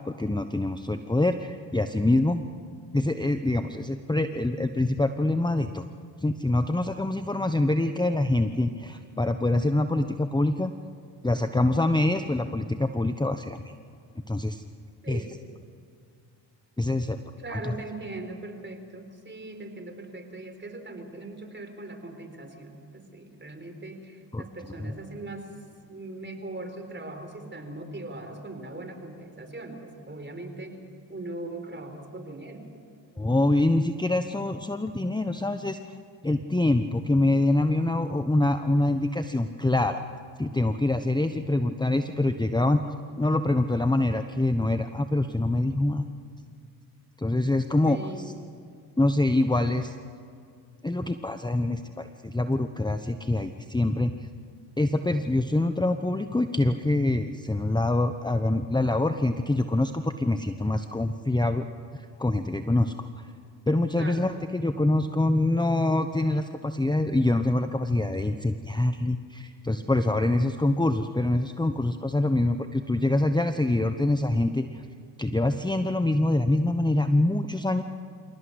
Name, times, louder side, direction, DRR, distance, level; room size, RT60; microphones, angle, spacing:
voice 1, 0.2-2.4 2.9-5.9 6.2-10.7 11.2-13.6 14.3-14.6 15.1-15.2 16.8-17.2 17.5-17.7 24.3-24.4 24.8-24.9 33.2-35.8 36.2-40.0 40.4-46.1 47.2-48.3 49.0-49.9 50.8-54.3 54.8-61.7 61.9-63.3 63.7-74.9 75.2-77.8, left 2 dB, 10° left, 9 dB, 1.0 m, -25 dB
voice 2, 15.0-15.4 17.4-25.5 25.9-30.8 31.1-32.7 47.9-48.4 64.0-64.2, right 2 dB, 25° right, 6 dB, 4.2 m, -40 dB
27.0 x 17.5 x 8.2 m, 2.3 s
supercardioid pair, 60°, 44 cm